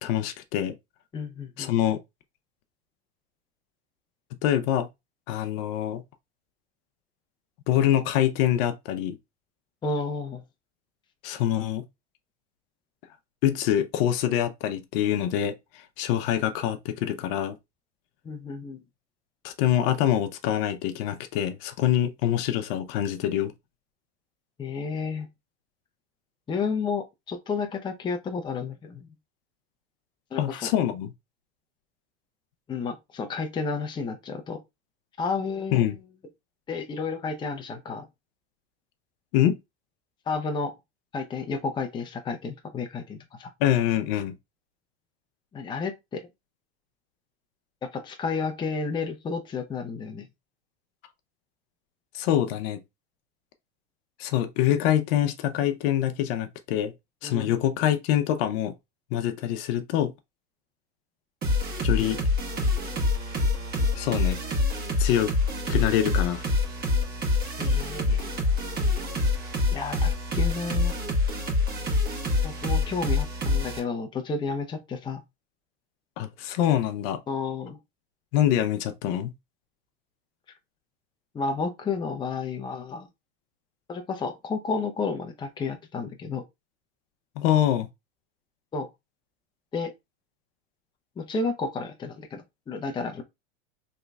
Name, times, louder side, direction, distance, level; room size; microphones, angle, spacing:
voice 1, 0.0-0.7 1.6-2.0 4.4-4.9 5.3-6.0 7.7-9.2 11.2-11.8 13.4-17.6 19.4-23.5 30.4-31.1 35.7-36.0 39.3-39.6 43.6-44.3 52.1-52.8 54.2-56.9 57.2-58.7 59.1-60.1 61.8-62.2 64.0-64.4 65.0-65.3 65.7-66.4 76.2-77.2 78.3-79.3 87.4-87.9, left 11 dB, 65° left, 0.7 m, -25 dB
voice 2, 1.1-1.7 9.8-10.4 18.2-18.8 24.6-25.3 26.5-29.1 30.3-30.7 32.7-34.6 35.2-35.9 36.7-38.1 40.3-40.7 41.1-43.5 45.5-46.2 47.8-50.3 57.2-57.5 67.6-68.2 69.7-71.0 72.4-75.2 77.3-77.8 81.3-83.1 83.9-86.4 88.7-88.9 89.7-89.9 91.2-93.2, left 4 dB, 15° left, 0.5 m, -31 dB
sound 1, 61.4-73.8, left 2 dB, 30° right, 1.5 m, -26 dB
3.8 x 3.1 x 2.2 m
supercardioid pair, 120°, 31 cm